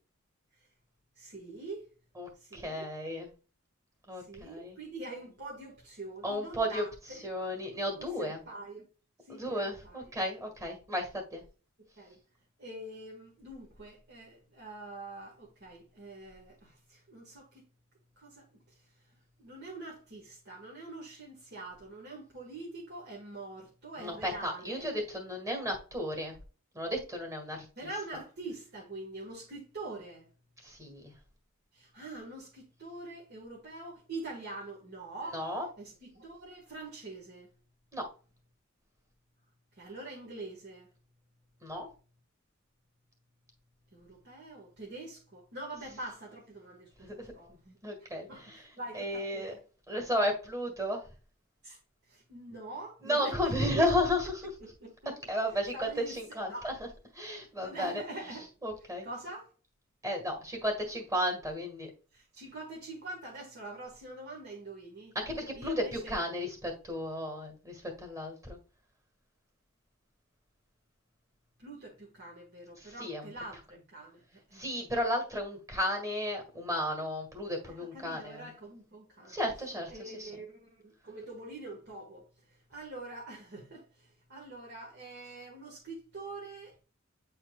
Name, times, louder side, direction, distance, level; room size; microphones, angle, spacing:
voice 1, 1.2-1.9 2.3-2.9 4.1-7.2 7.9-8.9 9.2-10.1 11.8-12.2 12.6-17.6 18.2-24.9 27.8-30.3 31.7-35.4 35.8-37.5 39.7-40.9 43.9-49.6 51.6-53.9 54.6-54.9 55.7-56.7 57.6-58.5 59.0-59.5 62.1-65.2 65.5-66.2 71.6-74.7 77.7-79.4 79.9-86.8, right 2 dB, 50° right, 1.7 m, -45 dB
voice 2, 2.2-3.3 4.1-4.8 6.2-6.8 7.2-8.4 9.3-11.4 24.0-26.4 26.7-27.6 30.6-31.1 35.3-35.7 37.9-38.0 41.6-41.9 47.0-47.3 47.8-48.6 48.9-49.5 49.9-51.0 53.0-54.4 55.3-56.7 57.1-58.0 58.6-59.1 60.0-61.9 65.2-68.6 72.8-73.3 74.5-78.5 79.3-80.4, equal, 15° right, 1.7 m, -33 dB
9.0 x 4.4 x 2.4 m
head